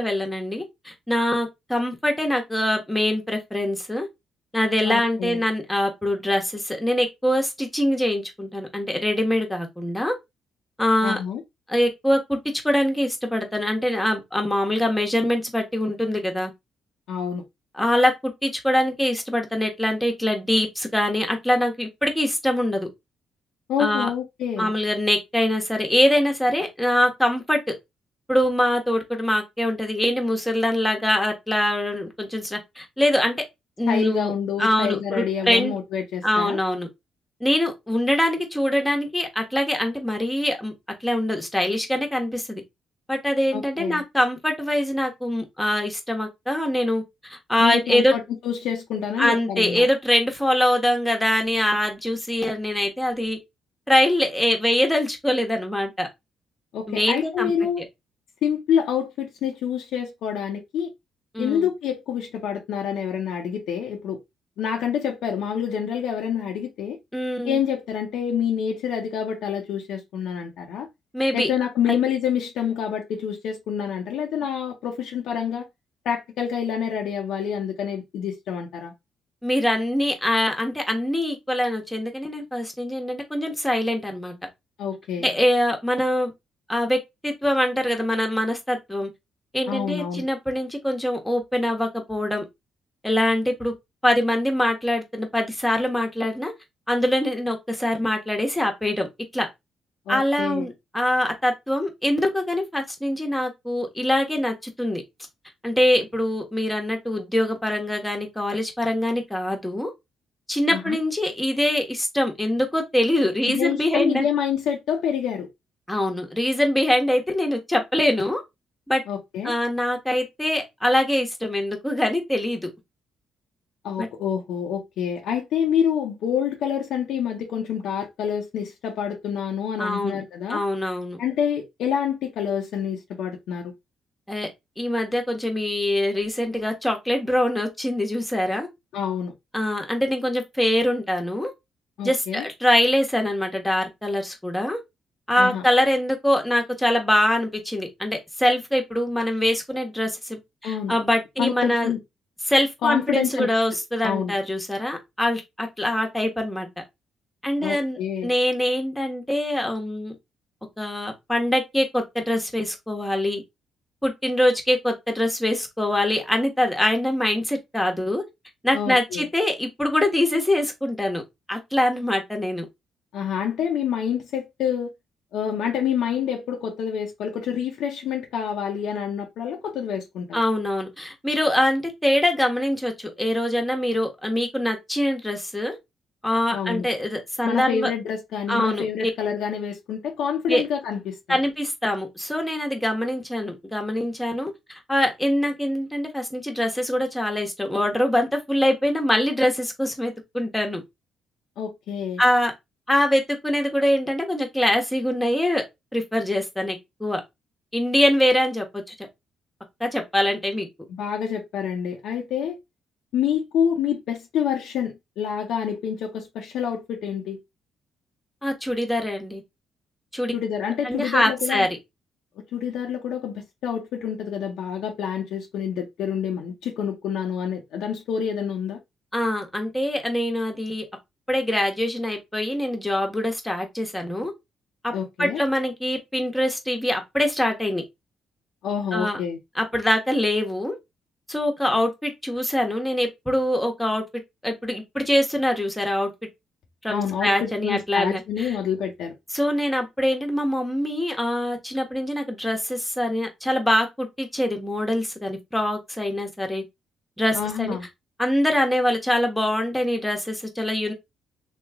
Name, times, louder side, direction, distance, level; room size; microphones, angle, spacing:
voice 1, 0.0-4.1 4.5-10.1 10.8-11.2 11.7-12.4 12.6-16.5 17.7-22.9 23.8-24.1 24.6-27.6 28.3-33.4 33.8-34.3 34.6-35.7 36.2-36.9 37.4-40.7 41.0-42.6 43.1-48.2 49.2-53.4 53.9-56.1 56.9-57.5 61.3-61.7 67.1-67.6 71.1-71.5 79.4-84.3 85.2-86.3 86.7-89.1 89.5-92.4 93.0-93.7 94.0-96.5 96.9-99.1 99.3-99.5 100.1-105.0 105.6-109.9 110.5-114.3 115.9-118.4 118.9-119.0 119.4-122.7 124.0-124.1 129.8-130.2 130.5-131.2 134.3-134.5 134.8-138.7 139.5-141.5 142.0-144.8 145.3-151.9 152.5-156.7 157.4-160.1 160.8-163.4 164.0-168.2 168.6-171.2 171.5-172.6 180.3-185.8 186.2-187.9 188.5-189.1 190.5-190.6 191.3-200.8 202.2-202.5 202.9-205.6 205.9-207.2 207.7-208.9 209.8-210.7 218.4-219.4 220.1-220.3 220.8-221.7 229.1-230.8 231.3-234.3 234.8-234.9 235.2-237.8 238.9-239.2 239.5-240.8 241.3-244.0 244.4-246.1 246.8-248.5 249.3-256.6 257.2-257.8 258.2-260.9, left 1 dB, 5° left, 1.1 m, -23 dB
voice 2, 4.8-5.4 11.0-11.4 17.1-17.4 23.7-24.7 33.9-36.6 43.5-44.0 47.6-49.8 56.7-57.8 58.4-60.9 61.4-64.2 64.6-67.0 67.4-70.9 71.3-75.7 76.0-78.9 84.8-85.3 89.7-90.2 100.1-100.7 110.7-111.0 113.4-115.5 119.1-119.5 123.8-130.6 131.2-133.7 138.9-139.3 142.0-142.4 145.4-145.6 150.6-150.9 151.4-152.0 152.8-153.5 154.0-154.3 157.6-158.3 168.7-169.3 173.1-174.9 175.3-180.4 186.5-186.9 187.4-191.4 201.6-202.2 210.9-212.6 213.1-217.4 220.3-221.7 222.5-228.8 234.9-235.4 238.6-239.4 246.9-249.1 257.3-257.9, left 8 dB, 80° left, 0.6 m, -27 dB
3.1 x 2.4 x 3.5 m
cardioid pair, 90°, 0 cm